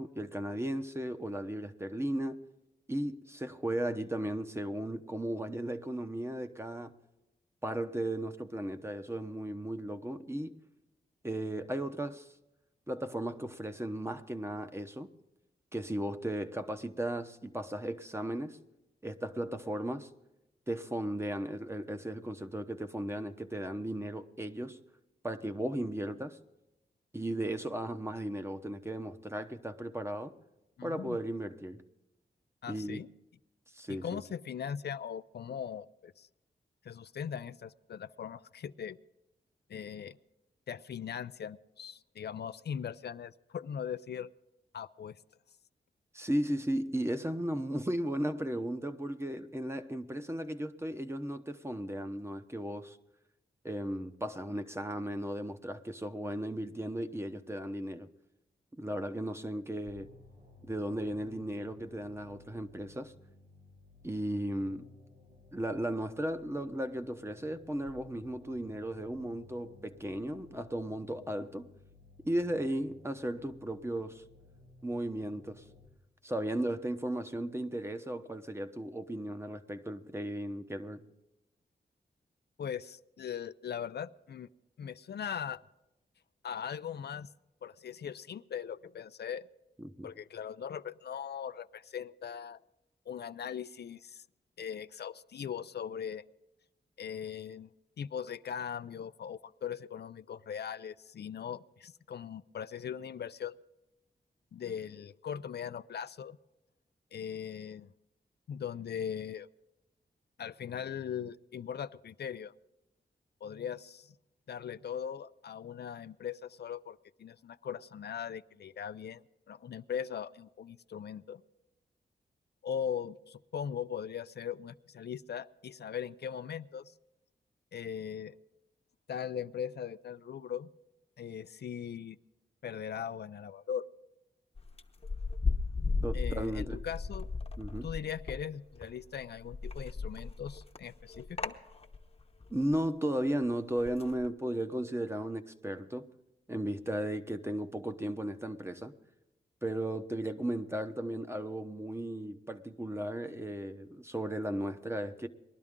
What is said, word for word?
el canadiense o la libra esterlina, y se juega allí también según cómo vaya la economía de cada parte de nuestro planeta. Eso es muy, muy loco. Y eh, hay otras plataformas que ofrecen más que nada eso, que si vos te capacitas y pasas exámenes, estas plataformas te fondean. Ese es el concepto de que te fondean, es que te dan dinero ellos para que vos inviertas y de eso hagas más dinero. Vos tenés que demostrar que estás preparado para poder invertir. Ah, Y sí. ¿Y y sí, cómo sí. se financian o cómo pues, se sustentan estas plataformas que te, te, te financian tus, digamos, inversiones, por no decir apuestas? Sí, sí, sí. Y esa es una muy buena pregunta porque en la empresa en la que yo estoy, ellos no te fondean. No es que vos em, pasas un examen o demostrás que sos bueno invirtiendo y, y ellos te dan dinero. La verdad que no sé en qué, de dónde viene el dinero que te dan las otras empresas. Y mm, la, la nuestra, lo- la que te ofrece es poner vos mismo tu dinero desde un monto pequeño hasta un monto alto y desde ahí hacer tus propios movimientos. Sabiendo esta información, ¿te interesa o cuál sería tu opinión al respecto del trading, Kelber? Pues l- la verdad mm, me suena a algo más, por así decir, simple de lo que pensé, Ujú. porque claro, no, repre- no representa un análisis eh, exhaustivo sobre eh, tipos de cambio fa- o factores económicos reales, sino es como, por así decir, una inversión del corto mediano plazo, eh, donde al final importa tu criterio. Podrías darle todo a una empresa solo porque tienes una corazonada de que le irá bien, bueno, una empresa, un un instrumento. O supongo podría ser un especialista y saber en qué momentos eh, tal empresa de tal rubro eh, si perderá o ganará valor. Eh, en Totalmente. tu caso, Ujú. ¿tú dirías que eres especialista en algún tipo de instrumentos en específico? No, todavía no, todavía no me podría considerar un experto en vista de que tengo poco tiempo en esta empresa, pero te quería comentar también algo muy particular eh, sobre la nuestra, es que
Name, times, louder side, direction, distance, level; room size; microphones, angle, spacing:
voice 1, 0.0-2.4 2.9-7.0 7.6-10.5 11.2-12.3 12.9-15.1 15.7-18.6 19.0-20.1 20.7-24.8 25.2-26.4 27.1-30.3 30.8-31.8 32.7-33.0 33.7-34.2 46.1-53.0 53.6-58.1 58.8-60.1 60.6-63.1 64.0-64.9 65.5-71.7 72.2-74.2 74.8-75.6 76.2-81.1 89.8-90.1 136.0-136.8 137.6-137.9 142.5-146.1 146.5-148.9 149.6-155.3, right 1 dB, 15° right, 1.0 m, -35 dB
voice 2, 30.8-31.2 32.6-33.1 33.9-36.3 36.8-39.0 39.7-40.2 40.7-44.3 44.7-45.2 82.6-84.5 84.8-85.6 86.4-87.3 87.6-89.5 90.0-92.6 93.1-94.2 94.6-96.2 97.0-97.7 98.0-103.6 104.5-106.4 107.1-107.9 108.5-109.5 110.4-112.5 113.4-114.1 114.5-121.4 122.6-126.9 127.7-128.3 129.1-130.7 131.2-132.2 132.6-133.9 136.1-137.3 137.8-141.5, left 8 dB, 70° left, 0.5 m, -40 dB
sound 1, 59.9-75.9, left 2 dB, 80° right, 4.4 m, -57 dB
sound 2, 134.6-138.4 138.7-142.8 143.8-144.3, left 4 dB, 35° left, 1.0 m, -35 dB
20.5 x 12.0 x 3.7 m
wide cardioid pair, 75°, 18 cm